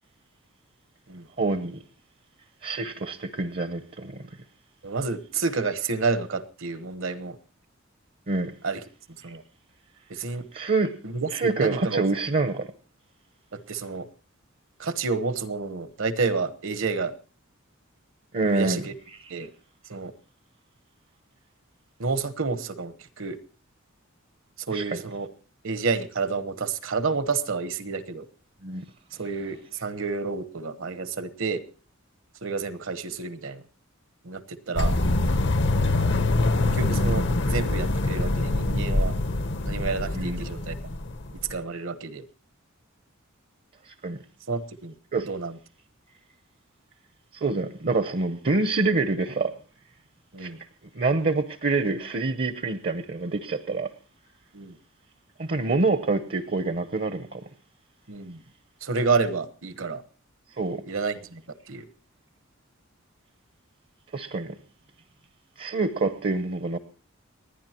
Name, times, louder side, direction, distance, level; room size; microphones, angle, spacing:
voice 1, 1.4-1.8 2.6-4.2 8.3-8.5 10.5-10.9 11.3-12.7 18.3-18.8 24.7-24.8 28.6-28.8 40.1-40.4 44.0-44.2 45.1-45.3 47.4-49.5 50.4-50.5 50.9-53.9 55.4-57.4 60.6-60.8 64.1-64.6 65.6-66.8, right 3 dB, 45° right, 0.7 m, -26 dB
voice 2, 4.8-7.4 8.6-8.8 9.2-9.4 10.1-10.4 11.0-12.0 13.5-14.1 14.8-17.1 18.4-18.9 19.3-19.5 19.9-20.1 22.0-23.4 24.7-25.3 25.6-28.2 29.2-31.6 32.4-33.6 34.2-34.9 36.7-39.2 39.7-40.8 41.5-42.2 44.5-44.9 45.3-45.6 50.3-50.6 54.5-54.8 58.1-58.4 58.8-60.0 60.9-61.4 61.7-61.9, right 4 dB, 65° right, 1.1 m, -29 dB
sound 1, 34.8-41.5, left 2 dB, 60° left, 0.9 m, -24 dB
29.5 x 10.0 x 2.9 m
head